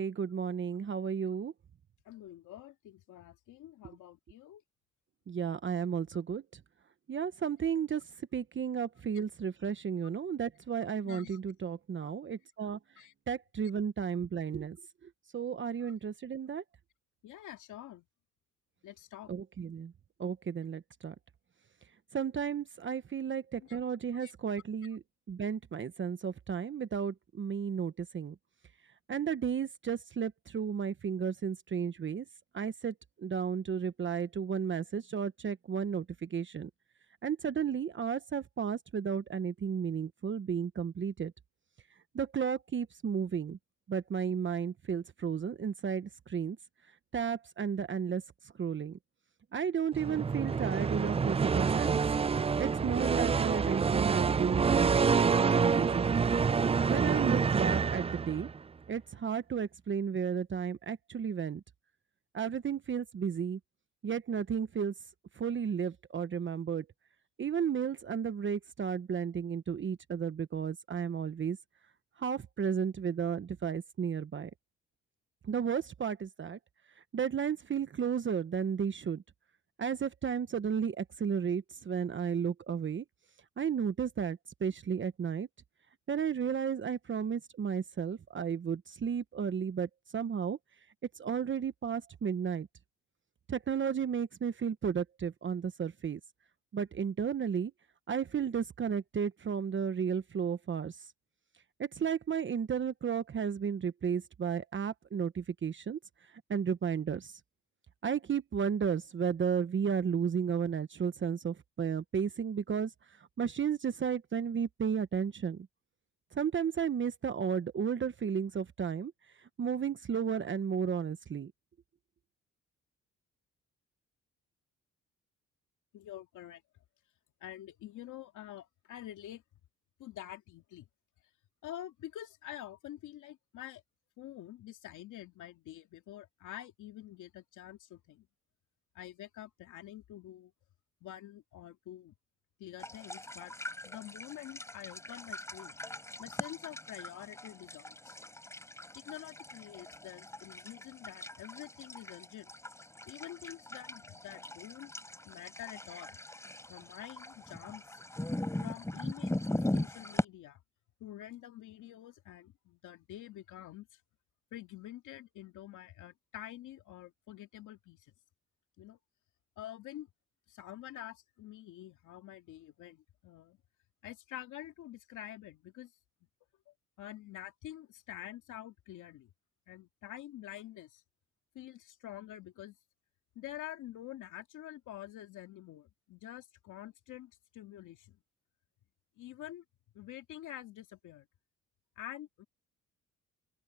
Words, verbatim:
Hey, good morning. How are you? I'm doing good. Thanks for asking. How about you? Yeah, I am also good. Yeah, something just picking up feels refreshing, you know. That's why I wanted to talk now. It's a tech driven time blindness. So, are you interested in that? Yeah, yeah, sure. Let's talk. Okay, then. Okay, then let's start. Sometimes I feel like technology has quietly bent my sense of time without me noticing. And the days just slip through my fingers in strange ways. I sit down to reply to one message or check one notification, and suddenly hours have passed without anything meaningful being completed. The clock keeps moving, but my mind feels frozen inside screens, tabs, and the endless scrolling. I don't even feel tired in a physical sense. It's more like my attention has been collapsed into invisible. When I look back at the day, it's hard to explain where the time actually went. Everything feels busy, yet nothing feels fully lived or remembered. Even meals and the breaks start blending into each other because I am always half present with a device nearby. The worst part is that deadlines feel closer than they should, as if time suddenly accelerates when I look away. I notice that, especially at night, when I realize I promised myself I would sleep early, but somehow it's already past midnight. Technology makes me feel productive on the surface, but internally, I feel disconnected from the real flow of ours. It's like my internal clock has been replaced by app notifications and reminders. I keep wonders whether we are losing our natural sense of uh, pacing because machines decide when we pay attention. Sometimes I miss the odd older feelings of time moving slower and more honestly. You're correct. And you know, uh, I relate to that deeply. Uh, because I often feel like my phone decided my day before I even get a chance to think. I wake up planning to do one or two clear things, but the moment I open my phone, my sense of priority dissolves. Technology creates this illusion that everything is urgent, even things that, that don't matter at all. My mind jumps from emails to social media to random videos, and the day becomes fragmented into my uh, tiny or forgettable pieces. You know, uh, when someone asks me how my day went, uh, I struggle to describe it because uh, nothing stands out clearly, and time blindness feels stronger because there are no natural pauses anymore, just constant stimulation. Even waiting has disappeared, and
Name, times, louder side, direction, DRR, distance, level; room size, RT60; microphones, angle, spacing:
voice 1, 0.0-1.5 5.3-6.4 7.1-8.0 8.3-12.8 13.3-14.8 15.3-16.6 19.3-19.9 20.2-21.1 22.1-25.0 25.3-28.3 29.1-32.3 32.5-36.7 37.2-41.3 42.1-43.6 43.9-46.6 47.1-48.2 48.6-49.0 49.5-52.0 52.6-56.3 56.9-58.5 58.9-61.6 62.3-63.6 64.0-64.9 65.3-66.8 67.4-71.6 72.2-74.5 75.5-76.6 77.1-79.2 79.8-83.0 83.6-85.5 86.1-90.6 91.2-92.7 93.5-96.2 96.7-97.7 98.1-101.1 101.8-106.0 106.5-107.4 108.0-112.9 113.2-115.7 116.3-119.1 119.6-121.5, right 7 dB, 40° right, 1.0 m, -33 dB
voice 2, 2.1-4.6 9.1-9.2 11.0-11.4 13.0-13.1 15.8-15.9 17.2-18.1 18.8-19.3 23.3-23.8 24.2-24.3 125.9-126.6 127.4-129.4 130.0-130.9 131.6-133.8 134.2-138.3 138.9-140.5 141.0-142.1 142.6-143.6 143.8-145.8 146.2-148.2 149.0-152.5 153.0-154.9 155.2-156.2 156.7-158.0 158.6-160.6 161.0-164.0 164.5-168.0 168.8-169.0 169.6-170.1 170.5-173.6 174.0-175.9 176.7-179.3 179.7-181.0 181.5-182.8 183.4-188.2 189.2-189.6 189.9-191.3 192.0-192.4, left 13 dB, 80° left, 2.2 m, -47 dB
sound 1, 49.9-58.6, right 5 dB, 20° right, 0.4 m, -27 dB
sound 2, 142.8-160.2, left 1 dB, 10° left, 6.1 m, -40 dB
open air
cardioid pair, 90°, 30 cm